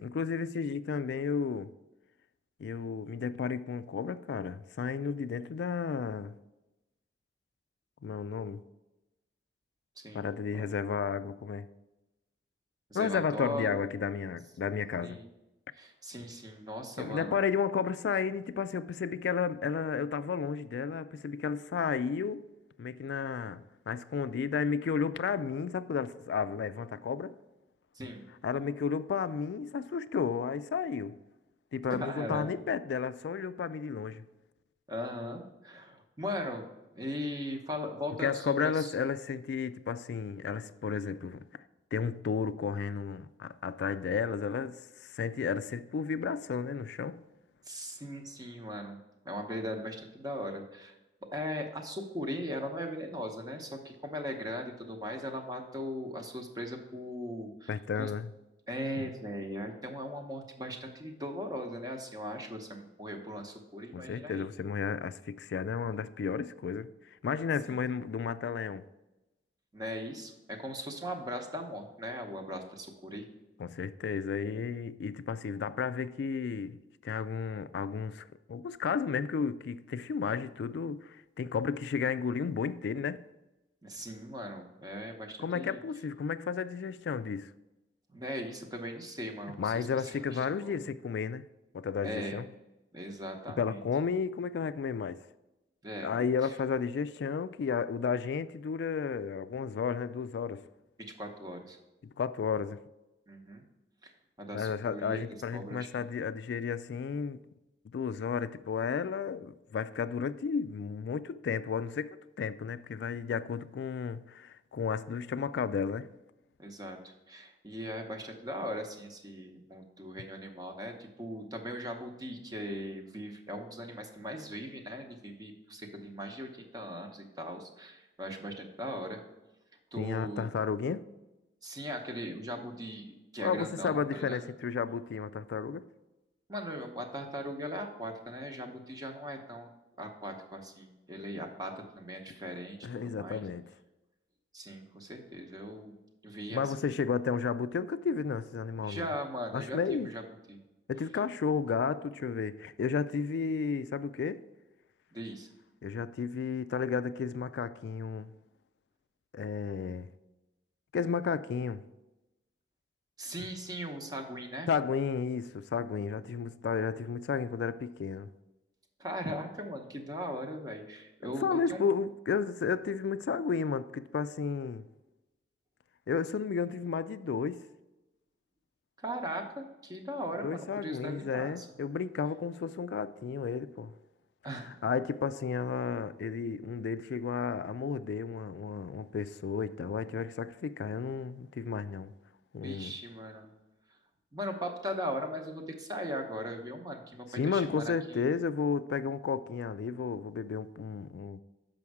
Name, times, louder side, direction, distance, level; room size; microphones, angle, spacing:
voice 1, 0.0-1.7 2.6-6.3 8.0-8.6 10.1-11.7 12.9-15.2 17.0-22.4 22.8-27.4 28.4-31.2 31.7-34.3 38.2-41.5 41.9-47.2 57.7-58.3 63.9-66.9 67.2-68.8 73.6-76.8 77.0-83.2 85.4-87.5 89.6-91.5 91.7-92.5 93.6-95.2 96.0-100.6 102.2-102.8 104.5-107.4 107.9-116.1 130.0-131.1 133.4-135.9 142.8-143.6 146.5-149.1 149.5-150.1 150.9-154.4 155.8-158.3 159.3-160.1 160.9-161.8 164.7-168.3 171.4-174.9 176.1-177.6 180.4-183.9 184.8-192.1 192.5-192.9 197.4-201.4, left 6 dB, 75° left, 0.3 m, -33 dB
voice 2, 12.9-13.8 15.0-15.2 15.7-17.4 27.9-28.2 31.9-32.5 34.9-36.6 36.9-38.9 47.7-49.0 49.2-50.9 51.3-58.1 58.7-64.5 67.7-67.8 69.7-73.3 83.8-85.8 88.1-90.8 92.0-92.4 92.9-93.8 95.8-96.1 101.0-101.8 103.3-103.6 104.0-104.1 104.4-105.2 105.5-105.9 116.6-129.2 129.9-130.4 131.6-134.4 136.5-139.7 140.0-143.4 144.5-145.9 146.2-146.9 148.8-150.2 150.5-150.6 155.1-155.5 163.2-164.7 169.0-171.8 179.0-181.6 184.4-184.8 192.6-193.5 194.3-198.2, equal, 20° right, 0.9 m, -39 dB
7.0 x 5.3 x 4.7 m
head